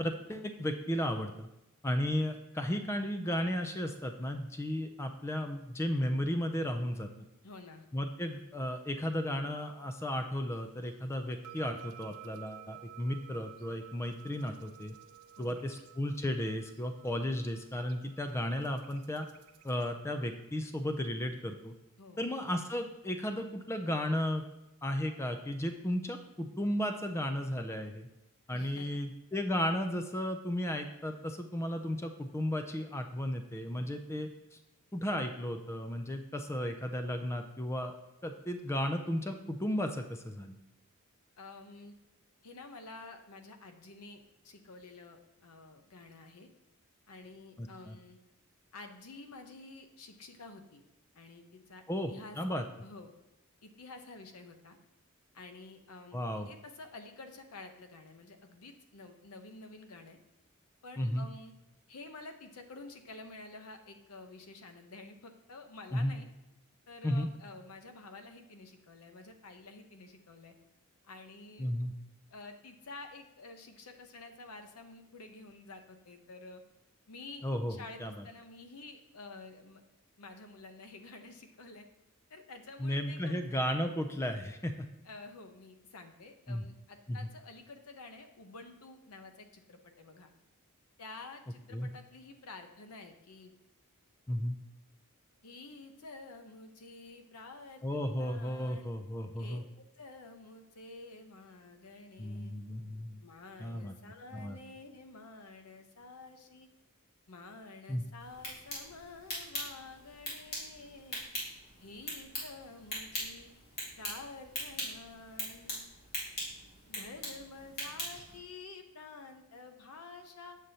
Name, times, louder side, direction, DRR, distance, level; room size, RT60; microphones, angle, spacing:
voice 1, 0.0-1.5 1.8-7.1 7.9-14.9 15.4-19.3 19.6-21.7 22.2-24.4 24.8-28.1 28.5-34.3 34.9-37.9 38.2-40.6 47.6-48.0 51.9-52.6 56.1-56.5 61.0-61.3 65.9-66.1 67.0-67.3 71.6-71.9 77.4-78.3 82.8-84.9 86.5-86.6 87.1-87.2 91.7-91.9 94.3-94.6 97.8-99.6 102.2-103.2 103.6-103.9 104.3-104.6 107.9-108.0, left 1 dB, 10° left, 7 dB, 0.4 m, -34 dB
voice 2, 7.4-7.8 15.4-15.7 22.0-22.3 28.5-29.0 41.4-42.0 42.4-46.5 47.1-48.2 48.7-50.8 51.1-51.8 52.1-52.4 52.8-53.1 53.6-54.8 55.3-60.2 60.8-61.5 61.9-66.3 66.9-70.5 71.0-71.7 72.3-76.6 77.1-77.4 77.7-79.8 80.2-81.9 82.3-83.6 85.0-90.3 91.0-93.5 95.4-98.9 99.4-102.6 103.2-106.7 107.3-111.2 111.8-113.5 114.0-115.8 116.9-120.6, left 3 dB, 85° left, 6 dB, 0.8 m, -50 dB
sound 1, 10.5-19.9, right 10 dB, 85° right, 0.5 m, -54 dB
sound 2, 108.2-118.4, equal, 45° left, 2.4 m, -42 dB
7.4 x 6.4 x 2.8 m, 0.93 s
head